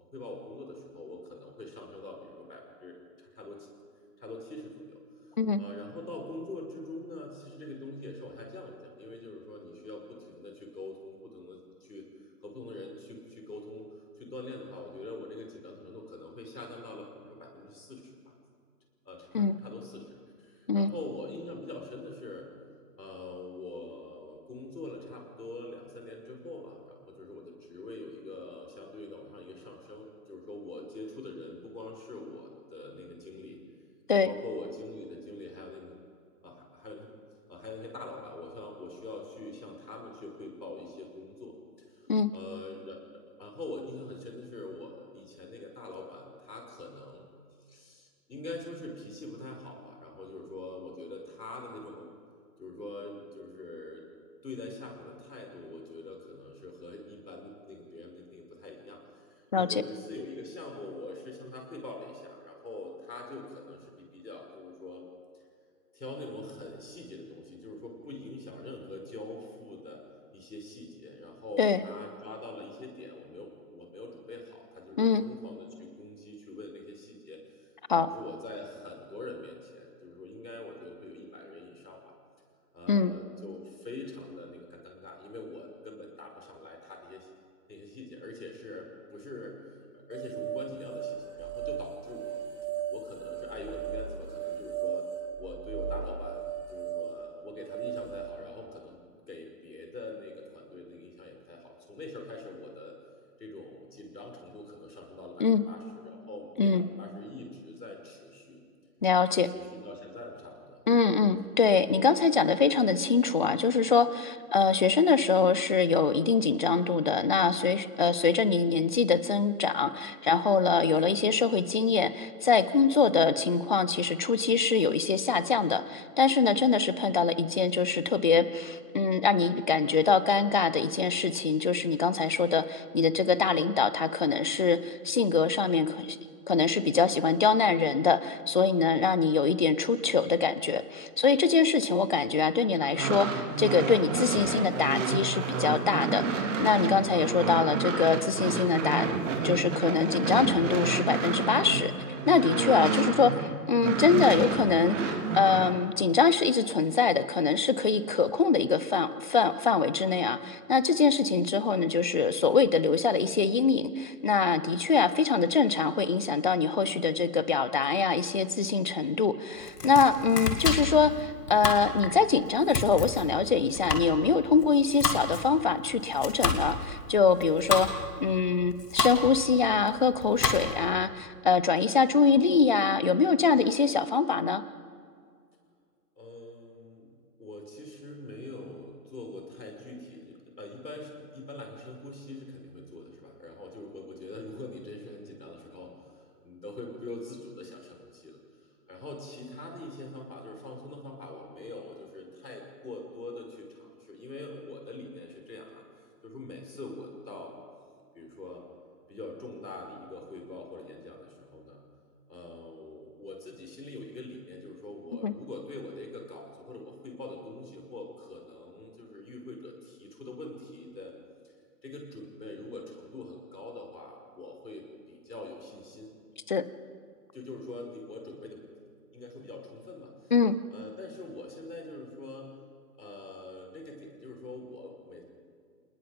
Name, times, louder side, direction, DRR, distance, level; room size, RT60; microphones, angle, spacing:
voice 1, 0.1-3.7 4.2-12.1 12.4-18.3 19.0-22.5 23.0-33.6 34.2-36.0 36.4-37.1 37.5-41.5 41.9-43.0 43.4-47.2 47.7-52.1 52.6-54.1 54.4-65.0 65.9-70.0 70.3-82.1 82.7-87.3 87.7-89.6 89.9-92.4 92.9-95.1 95.4-99.0 99.3-102.9 103.4-108.6 109.4-111.6 186.2-207.5 208.1-208.6 209.1-211.9 212.3-221.1 221.4-221.5 221.8-226.1 227.3-228.6 229.1-230.3 230.7-232.5 233.0-235.2, left 2 dB, 90° left, 1 dB, 5.9 m, -44 dB
sound 1, 90.1-98.4, right 8 dB, 25° right, 2.5 m, -37 dB
voice 2, 109.0-109.5 110.9-136.2 136.5-149.1 149.4-151.9 152.3-177.9 178.2-184.6 215.2-215.3 226.5-226.6 230.3-230.6, left 5 dB, 30° left, 15 dB, 0.5 m, -24 dB
sound 2, 142.8-153.5 153.8-155.7, right 5 dB, 45° right, 2.7 m, -29 dB
Domestic sounds home sounds, 169.6-181.0, left 4 dB, 70° left, 2.6 m, -31 dB
27.5 x 20.0 x 5.2 m, 2.1 s
hypercardioid pair, 145°, 49 cm